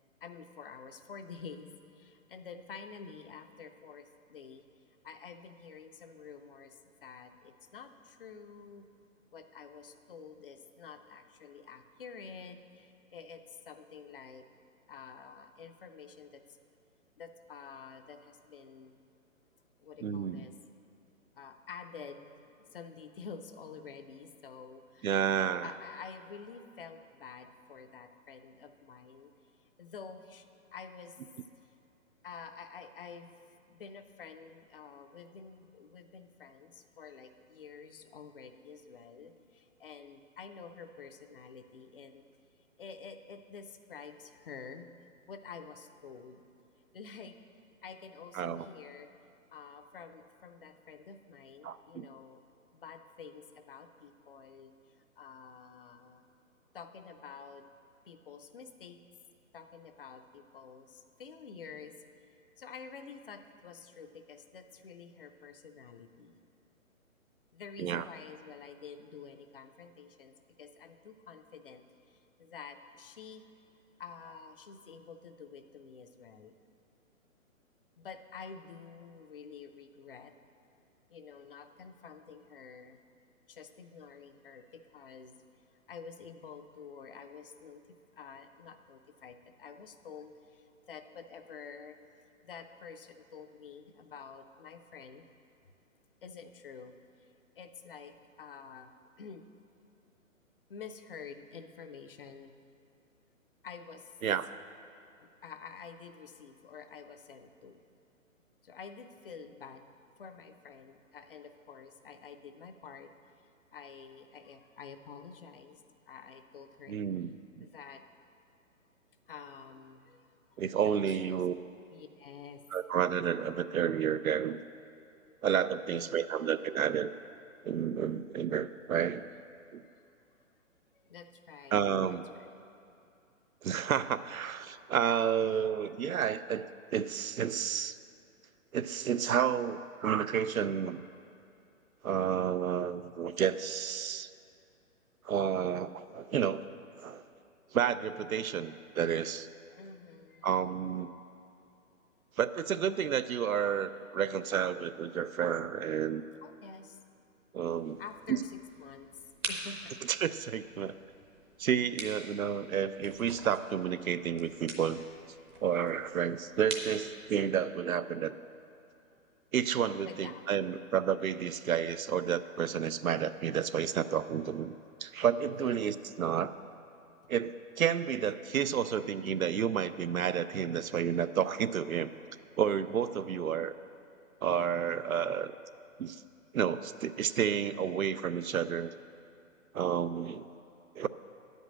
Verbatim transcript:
I mean four hours, four days. And then finally, after fourth day, I, I've been hearing some rumors that it's not true. What I was told is not actually accurate. I- It's something like uh, information that's that's uh, that has been, what do you call Mm-hmm. this, uh, added some details already. So uh, I, Yeah. I I really felt bad for that friend of mine, though sh- I was uh, I, I I've been a friend. Uh, we've been we've been friends for like years already as well, and I know her personality, and it, it, it describes her what I was told. Like I can also Oh. hear uh, from from that friend of mine, you know, bad things about people, uh, talking about people's mistakes, talking about people's failures. So I really thought it was true because that's really her personality. The reason Yeah. why as well I didn't do any confrontations because I'm too confident that she uh, she's able to do it to me as well. But I do really regret, you know, not confronting her, just ignoring her because I was able to, or I was notif- uh, not notified, but I was told that whatever that person told me about my friend isn't true. It's like uh, misheard information. I Yeah. was, uh, I I did receive or I was sent to. So I did feel bad for my friend, uh, and of course, I, I did my part. I I, I apologized. I, I told her Mm. that um, If you know only she was, you yes, rather than a bit earlier, then a lot of things might have not been added in, in, in there, right? that's right, that's Um, right. uh, yeah, it, it's it's it's it's how communication uh gets uh you know bad reputation. That is, Mm-hmm. um, but it's a good thing that you are reconciled with, with your friend and Oh yes, um. after six months. It's like, uh, see, you you know, if if we stop communicating with people or our friends, there's this thing that would happen that each one will The think gap. I'm probably this guy is or that person is mad at me. That's why he's not talking to me. But it really is not. It can be that he's also thinking that you might be mad at him. That's why you're not talking to him, or both of you are are uh, you know st- staying away from each other. Um,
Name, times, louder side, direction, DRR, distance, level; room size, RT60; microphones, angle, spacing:
voice 1, 0.2-4.6 5.0-8.9 9.3-14.5 14.9-16.6 17.2-19.0 19.8-20.6 21.3-25.2 25.6-29.3 29.8-30.5 30.7-31.2 32.2-42.2 42.8-44.9 45.3-46.4 46.9-47.4 47.8-49.1 49.5-52.4 52.7-54.7 55.2-56.2 56.7-57.6 58.1-59.0 59.5-62.0 62.6-66.4 67.5-73.4 74.0-76.5 78.0-80.3 81.1-83.0 83.5-85.4 85.9-87.8 88.1-92.0 92.4-95.3 96.2-97.3 97.6-99.5 100.7-102.5 103.6-104.1 105.4-107.8 108.6-109.9 110.2-113.2 113.7-117.2 117.6-118.0 119.3-120.6 120.8-121.4 121.9-122.6 125.9-126.5 129.8-130.0 130.9-132.5 139.2-139.3 141.1-141.2 149.7-150.6 156.4-157.0 158.0-158.5 158.8-160.0 170.0-170.5 175.5-175.8 177.2-177.3, left 6 dB, 45° left, 8 dB, 0.5 m, -49 dB
voice 2, 20.0-20.5 25.0-25.7 48.3-48.7 51.6-52.1 67.8-68.0 104.2-104.5 116.9-117.7 120.6-121.5 122.7-124.6 125.4-127.1 127.6-129.2 129.7-129.8 131.7-132.2 133.6-136.6 136.9-137.9 138.7-141.0 142.0-144.3 145.2-146.6 147.0-147.2 147.7-149.5 150.4-151.1 152.4-156.2 157.5-158.0 158.3-158.4 160.2-160.9 161.6-165.0 165.6-168.4 169.5-174.7 175.0-176.6 177.3-182.1 182.6-183.7 184.4-185.5 186.0-186.2 186.5-188.9 189.7-190.5 191.0-191.1, right 8 dB, 90° right, 14 dB, 0.5 m, -31 dB
Branches being snapped, 157.6-167.5, right 3 dB, 20° right, 0.7 m, -45 dB
9.7 x 5.3 x 7.5 m, 2.5 s
figure-of-eight pair, 140°, 41 cm